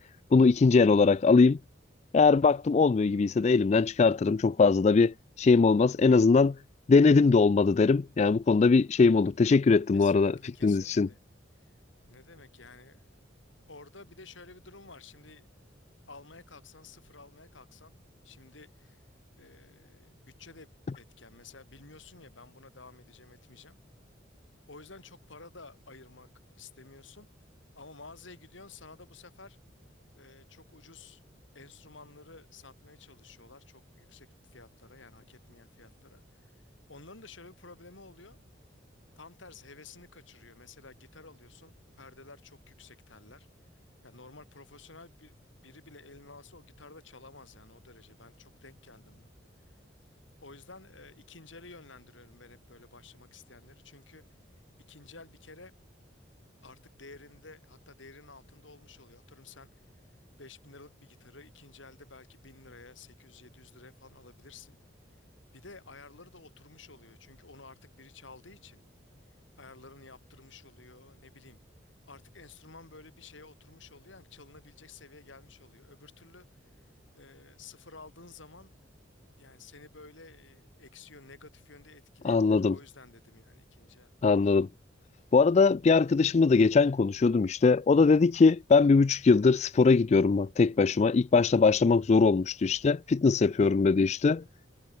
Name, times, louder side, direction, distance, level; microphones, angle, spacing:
voice 1, 0.3-1.6 2.1-6.6 6.9-10.3 10.6-11.1 82.2-82.8 84.2-84.7 85.3-94.4, left 4 dB, 35° left, 0.3 m, -21 dB
voice 2, 9.9-11.2 12.0-13.1 13.7-15.5 16.1-19.0 19.4-23.8 24.7-27.3 27.7-29.6 30.2-31.2 31.5-38.4 39.2-43.5 44.0-45.3 45.6-49.8 50.4-54.2 54.9-55.7 56.6-59.8 60.4-64.8 65.5-68.8 69.6-71.6 72.1-76.9 77.1-78.7 79.4-84.1 93.3-93.6, left 3 dB, 80° left, 3.8 m, -52 dB
head